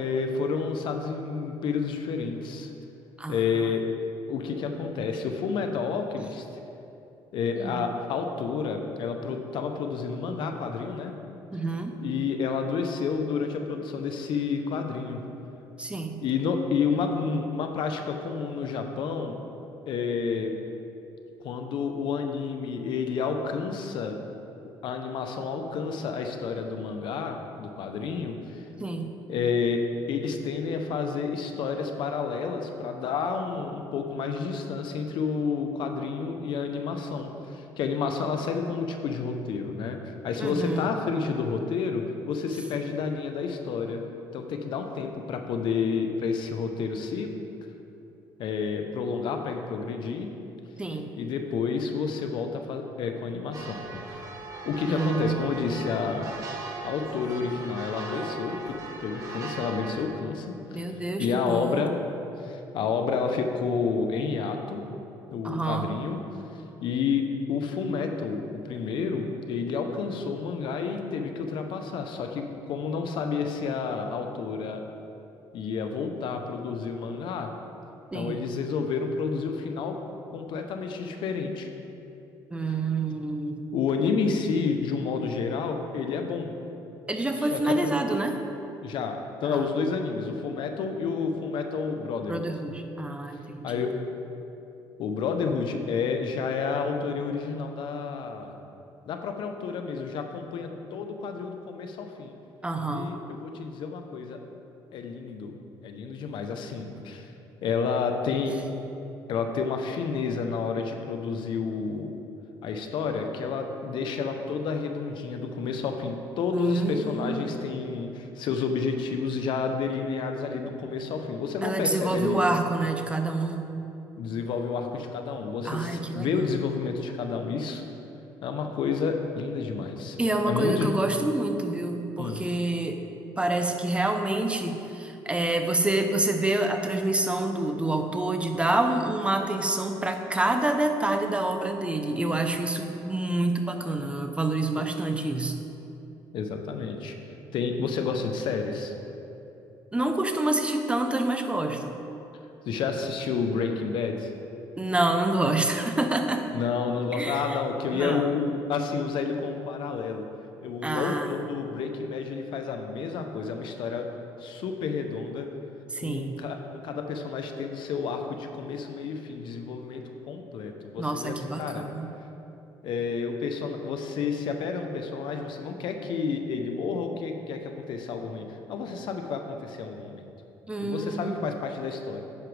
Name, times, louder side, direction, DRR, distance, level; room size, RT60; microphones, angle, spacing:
voice 1, 0.0-2.7 3.3-3.8 4.3-6.4 7.3-11.1 12.0-15.2 16.2-19.4 19.9-20.5 21.4-24.2 24.8-28.7 29.3-44.0 44.3-47.3 48.4-50.3 51.2-54.2 54.6-56.2 56.8-61.9 62.4-64.8 65.3-66.2 66.8-74.8 75.5-77.5 78.1-80.0 80.3-81.7 83.7-86.5 87.3-87.9 88.8-92.5 93.6-93.9 95.0-98.6 99.1-102.3 102.8-104.4 104.9-105.5 105.8-107.3 107.6-108.5 109.3-112.2 112.6-122.4 124.2-127.9 128.4-130.2 130.5-130.9 132.2-132.4 144.7-144.8 146.3-147.1 147.5-148.9 152.7-154.3 156.5-160.3 160.6-164.1 164.4-165.5 166.0-171.8 172.8-180.2 180.8-182.3, left 5 dB, 70° left, 5 dB, 0.9 m, -30 dB
voice 2, 3.2-3.7 7.5-7.9 11.5-12.0 15.8-16.2 28.8-29.1 40.4-40.9 50.8-51.1 54.8-55.5 60.7-61.8 65.4-65.9 78.1-78.4 82.5-83.6 87.1-88.3 89.5-89.7 92.3-93.9 102.6-103.2 116.5-117.6 121.6-123.7 125.6-126.4 130.2-133.0 133.4-145.5 149.9-151.9 154.8-156.4 157.1-157.6 157.9-158.3 160.8-161.3 165.9-166.3 171.0-172.1 180.7-181.5, right 2 dB, 15° right, 5 dB, 0.9 m, -27 dB
sound 1, 53.5-60.1, right 2 dB, 45° right, 1.9 m, -38 dB
9.9 x 9.7 x 3.4 m, 2.8 s
supercardioid pair, 85°, 9 cm